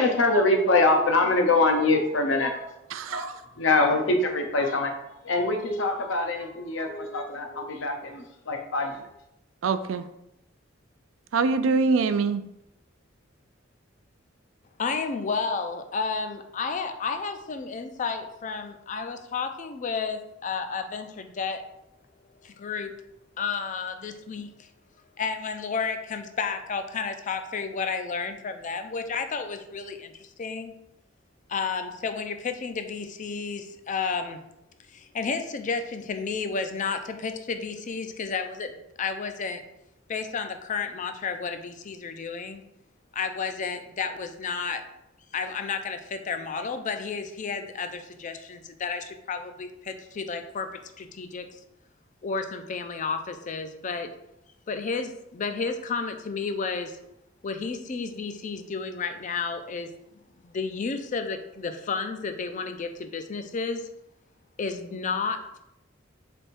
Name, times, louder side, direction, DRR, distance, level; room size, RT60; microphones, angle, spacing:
voice 1, 0.0-2.6 3.1-4.9 5.2-9.1, left 2 dB, 70° left, 4 dB, 0.7 m, -24 dB
voice 2, 2.9-3.4 9.6-10.0 11.3-12.4, right 4 dB, 75° right, 11 dB, 0.4 m, -24 dB
voice 3, 14.8-21.6 22.4-22.9 23.4-24.7 25.2-30.7 31.5-34.4 34.9-39.6 40.1-42.6 43.1-44.8 45.3-50.7 51.0-51.6 52.2-54.1 54.7-57.0 57.4-59.9 60.4-63.9 64.6-65.6, left 5 dB, 40° left, 8 dB, 0.4 m, -32 dB
3.4 x 3.4 x 4.2 m, 0.85 s
head